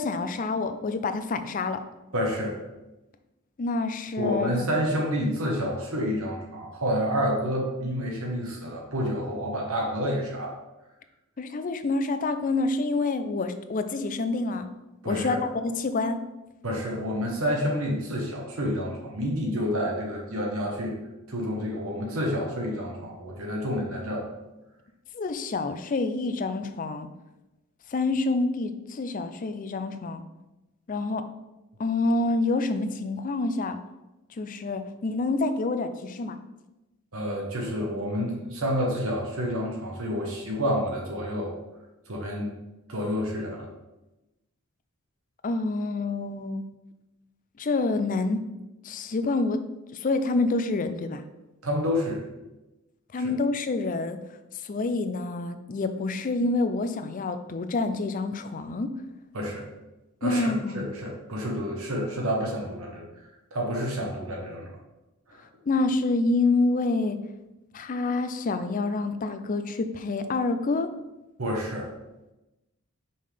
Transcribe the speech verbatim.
想要杀我，我就把他反杀了。不是，那我们是三兄弟自小睡一张床，后来二哥因为生病死了，不久后我把大哥也杀了。可是他为什么要杀大哥呢？是因为我我自己生病了，我需要大不是，哥的器官。不是，我们三兄弟自小睡一张床，谜底就在这个要你要去注重这个，我们自小睡一张床，我觉得重点在这儿。自小睡一张床，三兄弟自小睡一张床，然后，嗯，有什么情况下，就是你能再给我点提示吗？呃，就是我们三个自小睡一张床，所以我习惯我的左右左边左右是人了。嗯，这难习惯我，所以他们都是人，对吧？他们都是是他们都是人，所以呢，也不是因为我想要独占这张床。不是？啊，是是那是，不是独是是他不想独占这个，他不是想独占这张床。那是因为他想要让大哥去陪二哥。不是，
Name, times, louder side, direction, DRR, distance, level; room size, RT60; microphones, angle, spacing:
voice 1, 0.0-1.8 3.6-4.5 11.4-14.7 15.1-16.2 25.1-27.1 27.9-30.2 30.9-31.2 31.8-33.8 34.4-36.4 45.4-46.6 47.6-48.4 48.8-49.6 50.0-51.2 53.1-54.2 54.6-58.9 60.2-60.8 65.7-67.2 67.7-70.9, left 3 dB, 35° left, 10 dB, 0.4 m, -27 dB
voice 2, 2.1-2.6 4.2-10.6 15.0-15.4 16.6-21.0 21.3-24.3 37.1-41.6 42.1-42.5 42.9-43.7 51.6-52.2 53.2-53.3 59.3-59.7 60.2-63.1 63.5-64.7 65.3-65.4 71.4-71.9, equal, 65° right, -1 dB, 1.1 m, -29 dB
5.5 x 5.4 x 3.4 m, 1.0 s
head